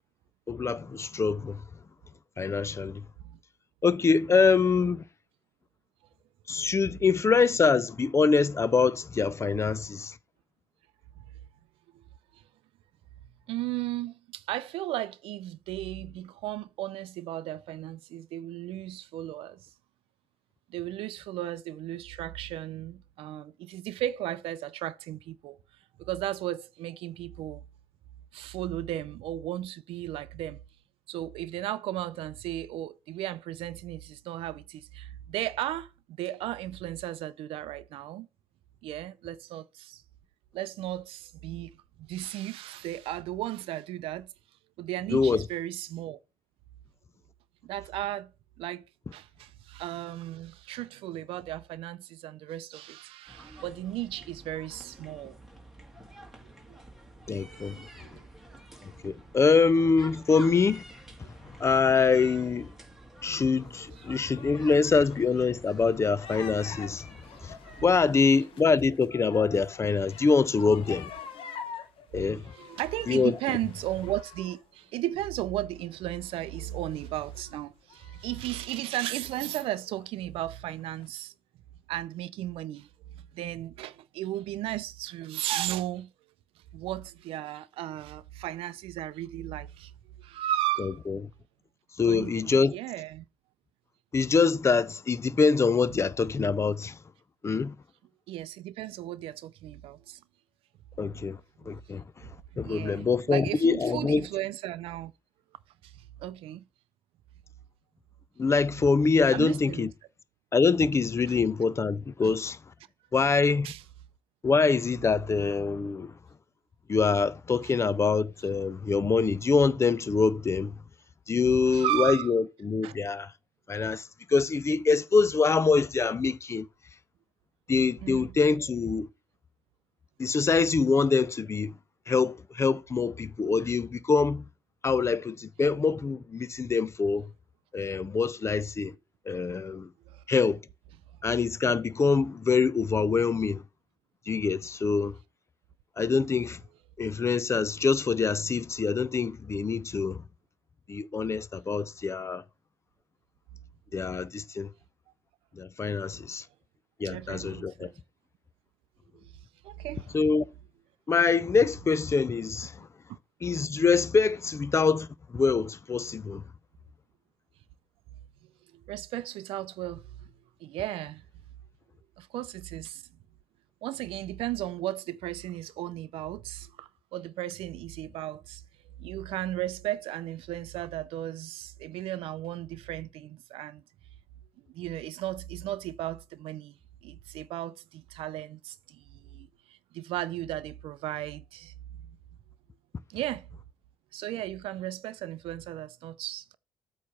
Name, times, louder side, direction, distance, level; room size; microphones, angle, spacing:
voice 1, 0.5-1.6 2.4-3.0 3.8-5.0 6.5-10.2 45.1-45.5 57.3-57.9 58.8-60.8 61.4-62.7 63.2-71.1 72.1-72.5 73.1-73.4 90.8-91.2 91.9-92.7 94.1-97.0 97.4-97.8 101.0-101.4 101.7-104.3 108.4-109.9 110.5-112.6 113.1-113.7 114.4-116.1 116.9-120.7 121.3-123.3 123.7-126.7 127.7-129.1 130.2-131.8 132.1-134.5 134.8-137.3 137.7-138.9 139.3-139.9 140.3-140.6 141.2-143.6 144.3-145.2 146.0-146.6 147.0-150.2 150.9-152.4 153.9-154.7 155.5-156.5 157.0-157.9 160.1-160.5 161.1-162.9 163.4-166.4, left 4 dB, 30° left, 0.4 m, -25 dB
voice 2, 13.5-19.6 20.7-25.6 26.0-27.6 28.3-30.6 31.1-38.3 38.8-40.0 40.5-41.7 42.0-44.3 44.8-46.2 47.6-48.3 48.6-48.8 49.1-55.4 56.7-56.8 57.4-58.3 58.5-58.6 63.3-63.4 72.4-81.3 81.9-82.9 83.1-86.1 86.7-89.9 90.2-91.0 92.1-93.2 98.3-100.2 102.6-105.1 105.8-106.6 109.3-109.9 112.2-112.3 113.6-113.8 121.7-122.3 122.8-123.0 128.0-128.3 140.0-140.2 156.0-156.1 157.0-157.9 159.1-159.3 159.6-160.2 168.4-170.3 170.6-171.2 172.2-173.0 173.8-178.6 179.0-183.8 184.7-186.7 187.0-191.7 193.1-193.5 194.1-196.6, right 14 dB, 80° right, 0.5 m, -35 dB
sound 1, 53.3-68.2, right 1 dB, 5° right, 2.1 m, -49 dB
sound 2, 64.2-74.6 75.1-80.1 80.3-80.4 80.8-81.1, left 7 dB, 70° left, 1.1 m, -47 dB
8.4 x 3.1 x 5.9 m
cardioid pair, 80°, 9 cm